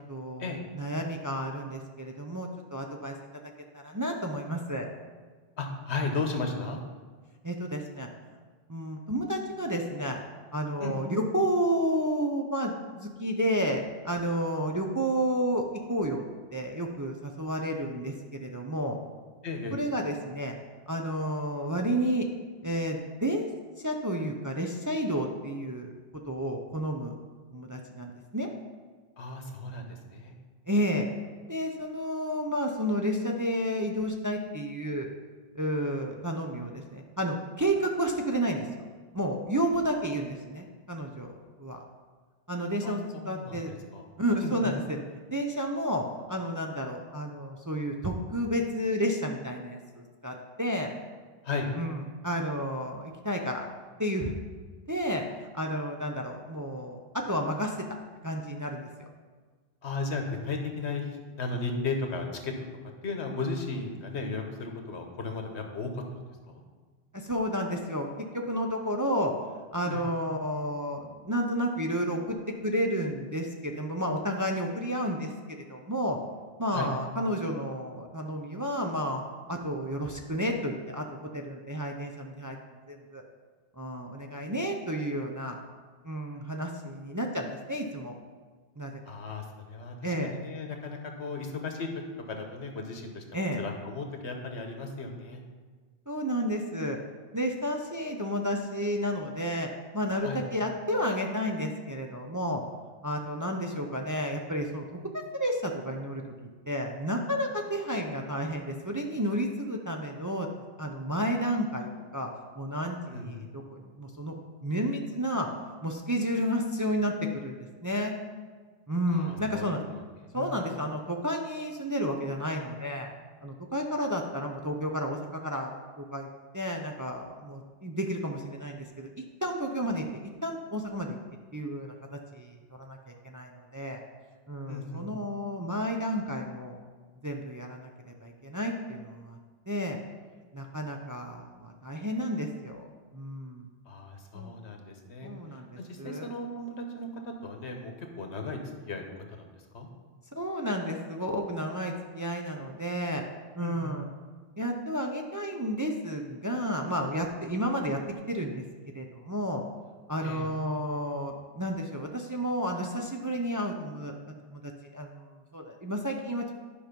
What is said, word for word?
と、ええ。悩みがあるんですけれども、ちょっとアドバイスいただけたらなと思います。あ、はい、どうしました？えっとですね、うん、友達がですね、あの、うん。旅行、まあ、好きで、あの、旅行行こうよってよく誘われるんですけれども、ええええ。これがですね、あの、割に、えー電車というか列車移動っていうことを好む友達なんですね。ああ、そうなんですね。ええ。で、その、まあ、その列車で移動したいっていう、うー頼みをですね、あの、計画はしてくれないんですよ。もう要望だけ言うんですね、彼女は。あの、電車をあ、そう使っなんですか。てうん、そうなんです。電車も、あの、なんだろう、あの、そういう特別列車みたいなやつを使ってはい。うん、あの、行きたいからって言って、あの、なんだろう、もう、あとは任せてたって感じになるんですよ。ああ、じゃあ、具体的な、いあの、日程とかチケットとかっていうのはご自身がね、予約することがこれまでもやっぱ多かったんですか？あ、そうなんですよ。結局のところ、あうん。の、なんとなくいろいろ送ってくれるんですけども、まあ、お互いに送り合うんですけれども、はい。まあ、彼女の頼みは、まあ、あとよろしくねと言って、あとホテルの手配、電車の手配全部、うん、お願いねというような、うん、話になっちゃうんですね、いつも。なぜか。ああ、それはえ確かにね、え、なかなかこう忙しい時とかだとね、ご自身としてえも辛くえ。思う時やっぱりありますよね。そうなんです。で、親しい友達なので、まあ、なるはい。だけやってはあげたいんですけれども、あの、なんでしょうかね、やっぱりその特別列車とかに乗るときって、なかなか手配が大変で、それに乗り継ぐための、あの、前段階とか、もう何うん。時、どこに、もうその綿密な、もうスケジュールが必要になってくるんですね。うああ、ん、なんかそのそうですよね。そうなんです。あの、都会に住んでるわけじゃないので、あの、都会からだったらもう東京から大阪から福岡行って、なんかもうできるかもしれないんですけど、一旦東京まで行って、一旦大阪まで行ってっていうような形取らなきゃいけないので、ううんうん、そん。の前段階も全部やらなければいけないっていうのもあって、なかなか、まあ、大変なんですよ。うん。ああ、そう、そうなんですね。そうなんでま、実際そのす。友達の方とはね、もう結構長い付き合いの方なんですか？そうなんです。すごく長い付き合いなので、ううんうん。ん。やってはあげたいんですが、まあ、やって今までやってきてるんですけれども、あええ。の、なんでしょう、私もあの、久しぶりに会うともだ友達、あの、そうだ、今最近はちょ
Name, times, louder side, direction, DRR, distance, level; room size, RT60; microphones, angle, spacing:
voice 1, 0.0-3.2 3.7-4.9 7.4-8.1 8.7-10.2 10.5-16.2 16.5-18.9 19.7-20.5 20.9-22.3 22.6-23.5 23.8-25.9 26.3-27.1 27.5-28.5 30.7-31.1 31.5-35.1 35.5-38.7 39.1-41.8 42.5-43.8 44.2-45.0 45.3-50.9 51.7-53.7 54.0-54.4 54.9-57.9 58.2-59.1 67.1-69.3 69.7-76.2 76.6-82.6 82.9-83.2 83.8-85.6 86.0-88.2 88.8-89.0 90.0-90.3 93.3-93.6 96.1-97.0 97.3-102.6 103.0-110.5 110.8-112.3 112.6-114.3 114.6-115.5 115.8-118.1 118.9-119.8 120.3-123.1 123.4-126.3 126.5-131.2 131.5-134.0 134.5-136.8 137.2-139.4 139.7-140.0 140.5-142.8 143.1-143.7 144.3-144.5 145.2-146.3 150.4-153.2 153.5-154.1 154.6-158.0 158.3-158.7 158.9-159.6 160.1-164.1 164.5-166.5, equal, 20° right, 2 dB, 0.5 m, -31 dB
voice 2, 5.6-6.8 10.8-11.0 19.4-19.8 29.2-30.3 42.8-43.7 43.9-44.0 44.4-44.7 51.4-51.7 59.8-62.5 63.0-66.6 69.8-70.0 76.7-76.9 89.1-91.9 92.3-93.2 93.6-95.4 100.2-100.4 113.1-113.5 119.1-119.7 120.3-120.5 134.7-135.1 143.8-148.6 148.9-149.5 149.7-149.9 153.6-153.9 160.2-160.5, left 3 dB, 85° left, 3 dB, 1.4 m, -35 dB
10.5 x 5.1 x 5.2 m, 1.4 s
omnidirectional pair, 1.1 m